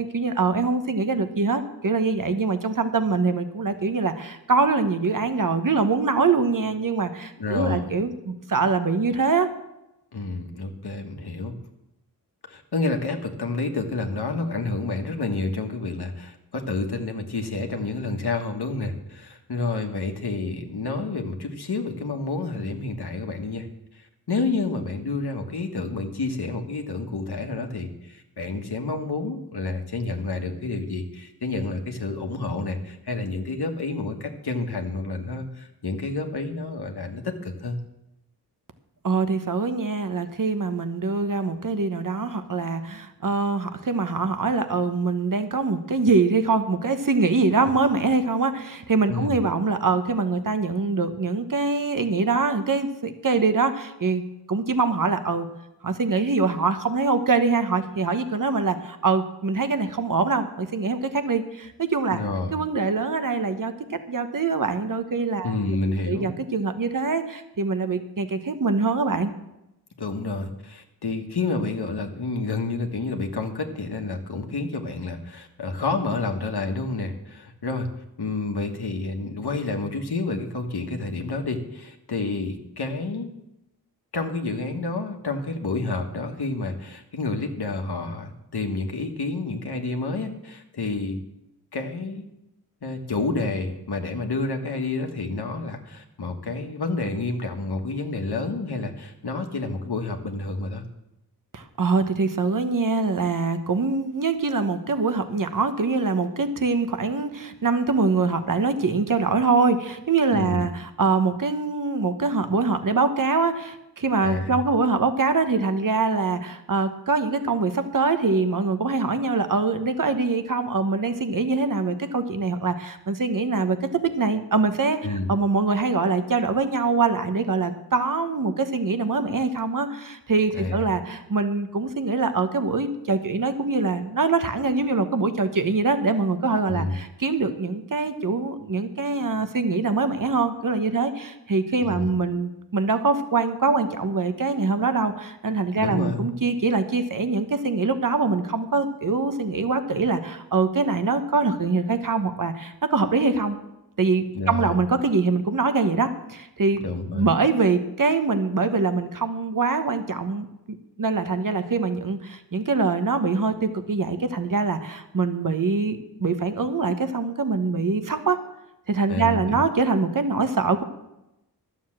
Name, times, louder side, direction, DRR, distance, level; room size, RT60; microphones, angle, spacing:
voice 1, 0.0-9.5 39.0-54.2 54.5-55.5 55.8-62.2 62.5-69.3 101.5-125.0 125.3-153.6 154.0-156.8 157.1-168.4 168.9-170.8, right 4 dB, 55° right, 9 dB, 1.1 m, -24 dB
voice 2, 7.4-7.9 10.1-11.5 12.5-23.7 23.9-37.8 49.1-49.4 62.1-62.6 65.4-66.3 70.0-77.9 78.2-83.3 84.1-91.2 91.7-92.3 92.8-100.8 110.3-110.7 114.2-114.6 125.0-125.3 130.5-130.8 136.7-137.0 141.8-142.1 145.8-146.3 154.3-154.7 156.8-157.3 169.1-169.6, left 3 dB, 75° left, 4 dB, 1.4 m, -29 dB
11.5 x 7.2 x 7.5 m, 0.88 s
wide cardioid pair, 50°, 39 cm